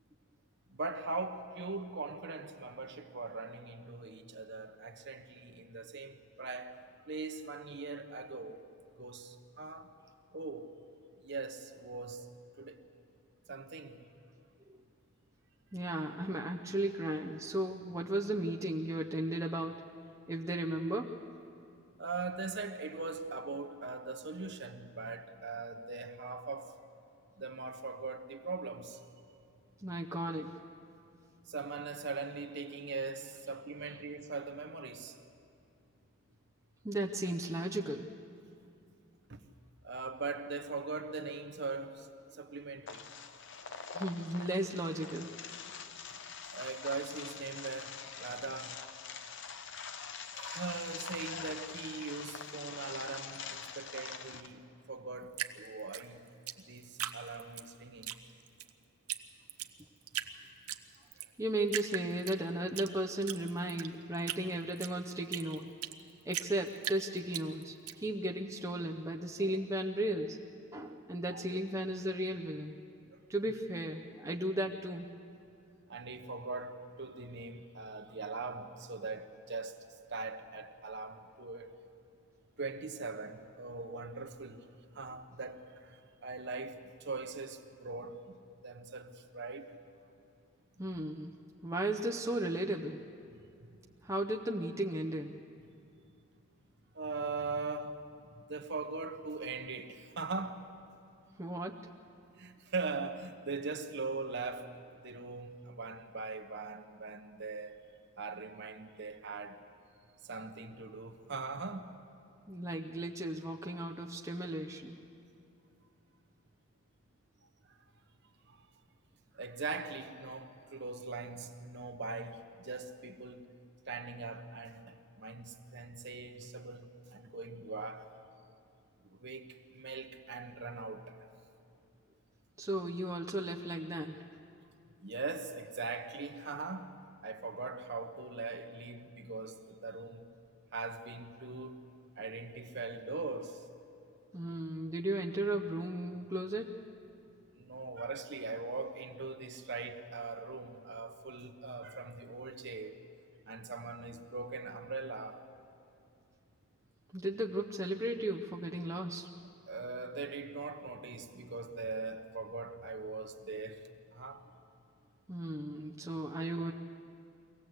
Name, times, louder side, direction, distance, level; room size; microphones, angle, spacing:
voice 1, 0.7-8.6 9.0-9.9 10.3-10.7 11.2-12.3 12.6-12.8 13.5-14.1 22.0-26.8 27.4-29.0 31.5-35.2 39.3-39.4 39.8-42.1 42.3-43.1 46.5-48.8 50.3-56.2 56.7-58.1 69.4-69.6 71.3-71.4 73.1-73.2 75.9-79.8 80.1-81.7 82.6-84.6 84.9-88.4 88.6-89.7 93.6-93.7 96.9-98.0 98.5-100.7 102.4-107.8 108.2-109.6 110.2-112.0 118.5-118.7 119.3-123.5 123.9-128.1 129.0-131.2 135.0-140.3 140.7-141.8 142.2-143.6 147.6-153.0 153.5-155.4 159.7-164.4, right 3 dB, 50° right, 1.0 m, -41 dB
voice 2, 15.7-19.8 20.3-21.1 29.8-30.5 36.8-38.1 43.9-45.3 61.4-65.7 66.3-70.4 70.7-72.7 73.3-75.1 90.8-91.3 91.6-93.0 94.0-95.3 101.4-101.8 112.5-115.0 132.6-134.1 144.3-146.7 157.1-159.3 165.3-166.7, right 1 dB, 15° right, 0.6 m, -35 dB
sound 1, 42.9-54.5, left 6 dB, 55° left, 0.8 m, -45 dB
Drip, 55.3-57.7 58.0-58.7 59.1-59.2 59.5-60.3 60.7-61.3 61.7-62.9 63.2-66.0 66.3-67.9, right 12 dB, 80° right, 0.9 m, -39 dB
23.0 x 18.0 x 8.0 m
head